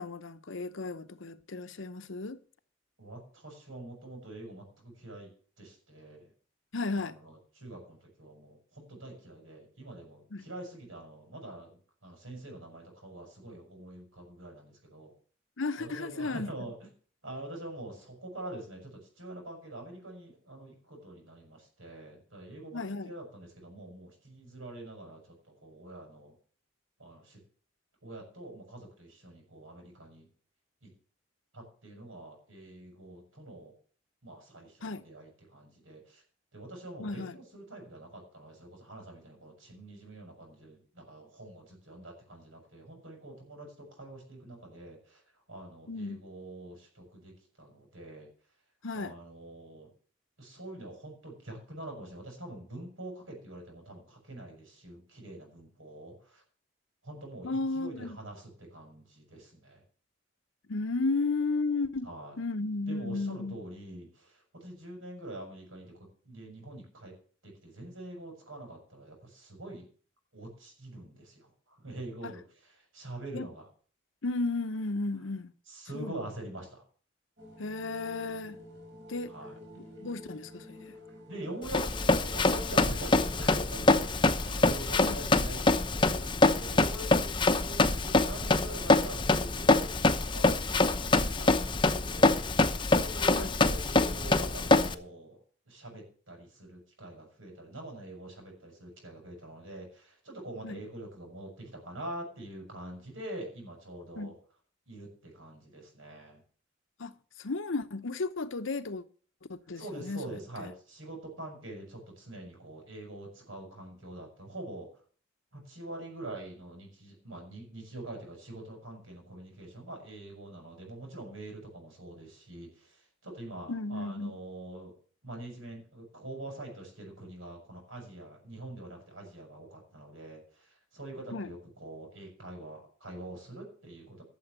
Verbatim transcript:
さんはなんか英会話とかやってらっしゃいます？私はもともと英語全く嫌いでして、はいはい。あの、中学の時はもう本当大嫌いで、今でも嫌いすぎて、あの、まだ、あの、先生の名前と顔がすごい思い浮かぶぐらいなんですけど、あ、私はもう、そうなんですか。あの、あの私はもうそこからですね、ちょっと父親の関係でアメリカにあの行くことになりまして、だから英語はいはい。全く嫌いだったんですけども、もう引きずられながらちょっとこう、親の、あの、し親ともう家族と一緒にこう、アメリカに行ったっていうのが、英語との、まあ、最初はい。の出会いって感じで、で、私はもうはいはい。勉強するタイプではなかったので、それこそ花さんみたいにこう、血にじむような感じで、なんか本をずっと読んだって感じじゃなくて、本当にこう、友達と会話していく中で、あの、英うん。語を取得できたので、あはい。の、そういう意味では本当逆なのかもしれない。私多分文法を書けって言われても多分書けないですし、綺麗な文法を。本当もうああ、勢いでなるほど。話すって感じですね。うーん。うん、うはい。でもおっしゃるん、通り、私じゅうねんぐらいアメリカにいて、こで、日本に帰ってきて全然英語を使わなかったら、やっぱすごい落ちるんですよ。英語を喋るやっのが。うんうんうんうんうん。すごいそう。焦りました。へえ。で、はどうしたんですか、それで。い。で、ようやく、ようやく自分で英語を喋れるようになりまして、で、それで一応じゅうさんねんぐらい前からこう自分であの英語学習を始めて、で、はい。こう英語をまたこう喋ったりする機会が増えたり、生の英語を喋ったりする機会が増えたので、ちょっとこうまた英はい。語力が戻ってきたかなっていう感じで、今ちょううん。どいるって感じですね。あ、そうなんお仕事でってことですそうです、よね、そうです。はい。それって。仕事関係でちょっと常にこう、英語を使う環境だった。ほぼはち割ぐらいの日、まあ、に日常会話というか仕事関係のコミュニケーションが英語なので、もうもちろんメールとかもそうですし、ちょっと今、うんうあんの、マネジメント、オーバーサイトしている国が、このアジア、日本ではなくてアジアが多かったので、そういう方うん。はい。とよくこう、英会話、会話をするっていうこと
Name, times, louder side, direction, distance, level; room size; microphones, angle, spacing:
voice 1, 0.0-2.4 6.7-7.1 10.3-10.4 15.6-16.5 22.7-23.1 34.8-35.0 37.0-37.4 45.9-46.2 48.8-49.1 57.4-58.2 60.7-62.1 62.4-63.6 73.3-73.5 74.2-75.5 75.9-76.1 77.6-78.6 79.1-79.3 79.8-80.9 85.0-85.2 93.4-93.5 100.6-100.8 104.2-104.3 107.0-109.0 109.5-110.2 123.7-124.3 131.3-131.5, left 3 dB, 85° left, 0.9 m, -34 dB
voice 2, 3.0-5.3 5.6-6.3 6.9-15.1 15.8-16.9 17.2-26.3 27.0-27.4 28.0-30.3 30.8-30.9 31.5-33.7 34.2-36.2 36.5-47.3 47.6-48.3 48.9-49.9 50.4-56.4 57.0-59.8 62.0-62.4 62.9-67.1 67.4-69.9 70.3-73.7 75.7-76.8 79.3-79.6 80.9-92.4 92.9-95.4 95.7-104.4 104.9-106.4 109.7-114.9 115.5-124.9 125.2-134.2, right 1 dB, 90° right, 6.7 m, -45 dB
sound 1, 77.4-89.8, left 1 dB, 60° right, 4.9 m, -51 dB
Run, 81.7-94.9, left 2 dB, 25° left, 0.8 m, -25 dB
12.5 x 7.1 x 8.2 m
head